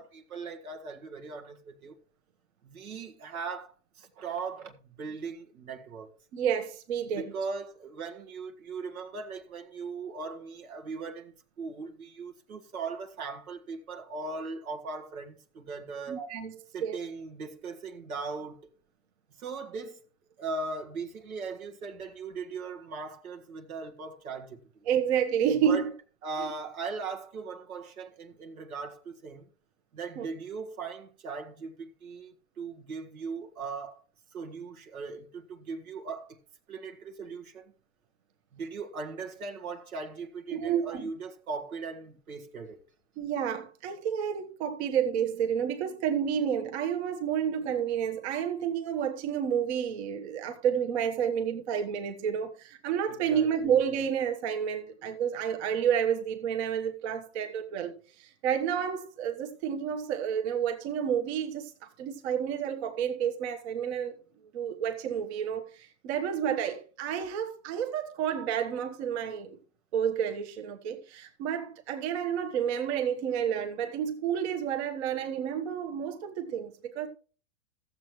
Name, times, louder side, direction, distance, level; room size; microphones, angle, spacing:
voice 1, 0.0-1.9 2.6-6.1 7.2-16.3 16.7-18.7 19.4-20.0 20.4-24.8 25.6-25.9 26.2-29.5 29.9-34.0 34.3-36.4 36.7-37.7 38.5-42.8 53.1-53.7, right 4 dB, 85° right, 1.7 m, -39 dB
voice 2, 6.3-7.3 16.1-17.0 24.9-25.9 26.4-26.5 30.2-30.3 40.5-41.1 43.2-64.1 64.5-69.6 69.9-77.1, right 8 dB, 50° right, 1.3 m, -30 dB
15.0 x 7.5 x 3.1 m
hypercardioid pair, 130°, 42 cm